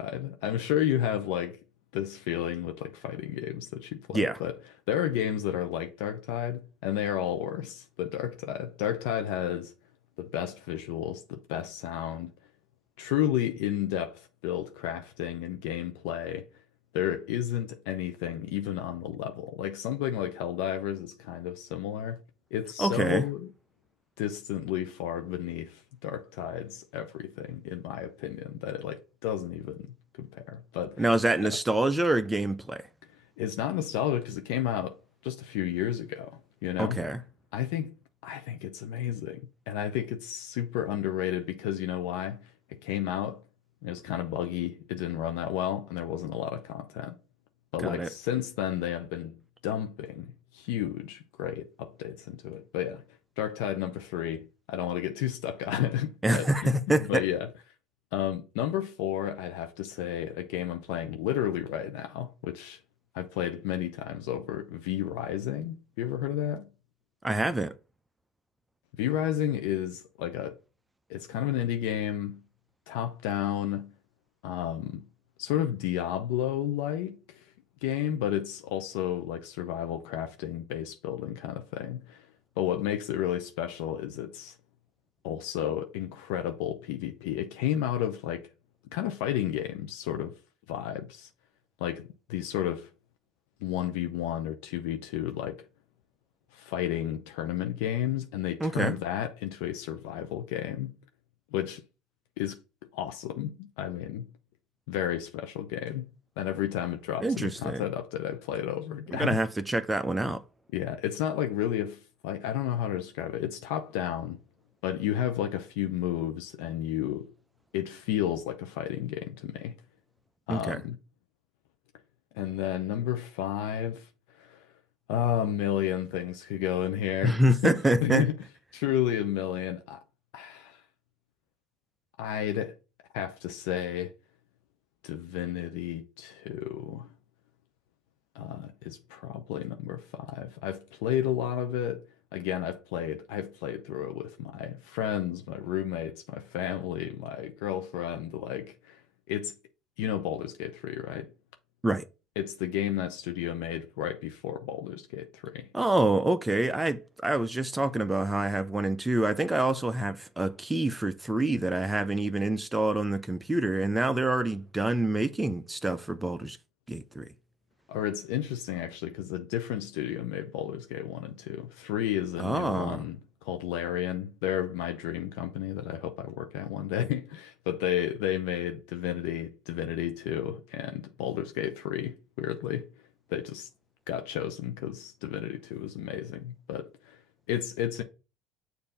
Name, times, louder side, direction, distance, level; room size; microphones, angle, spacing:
voice 1, 0.0-1.6 1.9-4.5 4.9-9.7 10.2-12.3 13.0-16.4 16.9-22.2 22.5-23.5 24.2-31.0 33.4-35.0 35.2-37.0 37.5-38.0 38.2-42.5 42.8-43.4 43.8-47.2 47.7-53.0 53.4-56.7 57.0-57.5 58.1-62.8 63.1-66.6 69.0-70.6 71.1-72.4 72.9-73.9 74.4-75.1 75.4-77.4 77.8-82.3 82.6-84.5 85.2-88.4 88.9-90.3 90.7-91.3 91.8-92.9 93.6-95.6 96.5-100.9 101.5-101.8 102.4-102.6 102.9-104.3 104.9-106.1 106.4-109.4 110.7-114.4 114.8-117.3 117.7-119.7 120.5-121.0 122.3-124.1 124.4-124.7 125.1-127.4 127.7-128.3 128.7-130.0 130.3-130.8 132.2-132.7 133.1-134.1 135.0-137.1 138.3-142.0 142.3-149.0 149.3-149.5 150.0-151.3 152.4-155.7 167.9-182.9 183.3-183.7 184.1-187.2 187.5-188.0, left 11 dB, 75° left, 0.5 m, -32 dB
voice 2, 22.8-23.3 31.0-32.9 36.8-37.2 47.8-48.1 56.2-57.2 67.2-67.7 98.6-99.0 107.2-107.8 109.1-110.4 120.5-120.8 127.2-128.3 151.8-152.1 155.7-166.6 166.9-167.3 172.4-173.0, right 1 dB, 10° right, 0.5 m, -27 dB
6.7 x 2.7 x 5.4 m
hypercardioid pair, 80°, 0 cm